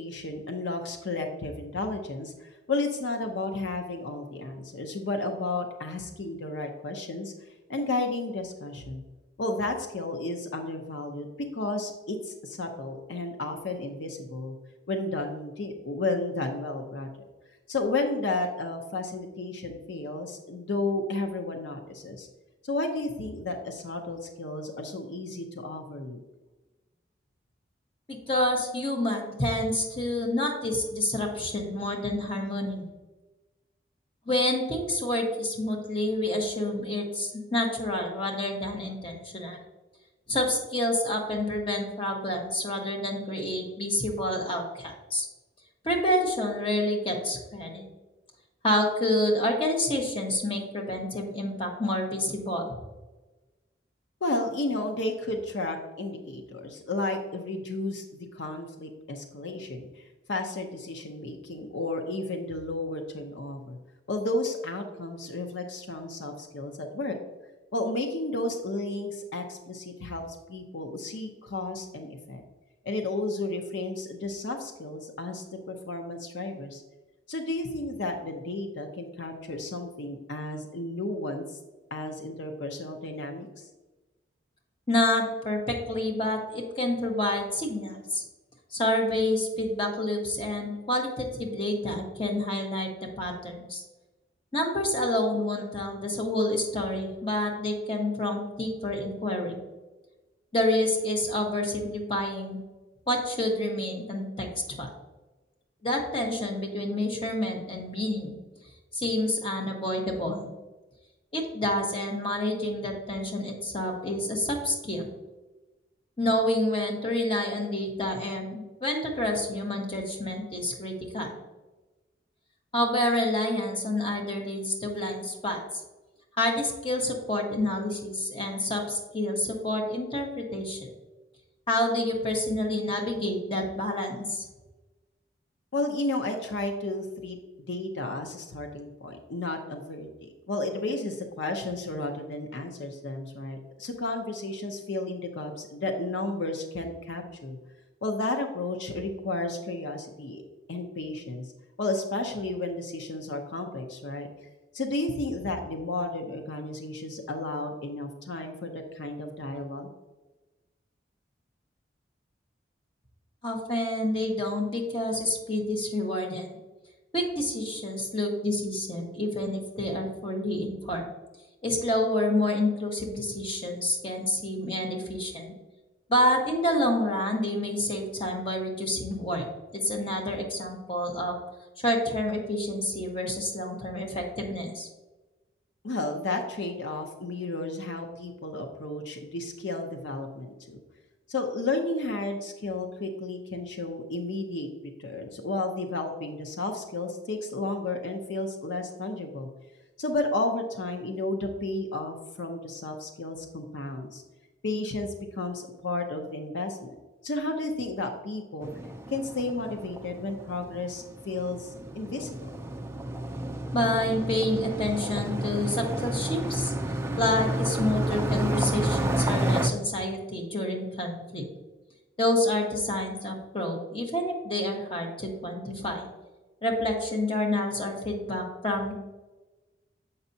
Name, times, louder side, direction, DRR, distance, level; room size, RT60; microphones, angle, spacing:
voice 1, 0.0-7.3 7.7-9.0 9.4-11.3 11.5-14.6 14.9-17.3 17.7-22.3 22.6-26.2 54.2-58.1 58.3-60.0 60.3-63.8 64.1-67.2 67.7-70.2 70.5-72.4 72.8-76.8 77.3-81.6 81.9-83.7 135.7-137.4 137.7-147.6 148.0-150.4 150.7-151.5 151.8-154.3 154.7-159.9 185.8-190.8 191.3-194.7 195.0-199.5 200.0-204.2 204.6-207.0 207.2-208.7 209.1-212.5, left 2 dB, 75° left, 4 dB, 0.6 m, -32 dB
voice 2, 28.1-32.8 34.3-39.6 40.3-45.2 45.8-47.9 48.6-52.7 84.9-88.2 88.7-92.9 93.2-93.8 94.5-99.6 100.5-102.6 103.1-104.5 104.8-104.9 105.8-108.4 108.9-110.5 111.3-115.1 116.2-121.4 122.7-125.6 126.4-130.8 131.7-134.4 163.4-166.6 167.1-171.0 171.6-175.5 176.1-179.4 179.7-181.4 181.8-184.9 213.7-216.7 217.2-221.4 222.2-226.1 226.6-229.0, left 1 dB, 30° left, 1 dB, 1.0 m, -28 dB
sound 1, 208.6-219.7, right 1 dB, 15° right, 0.3 m, -30 dB
7.0 x 5.4 x 2.7 m, 1.1 s
head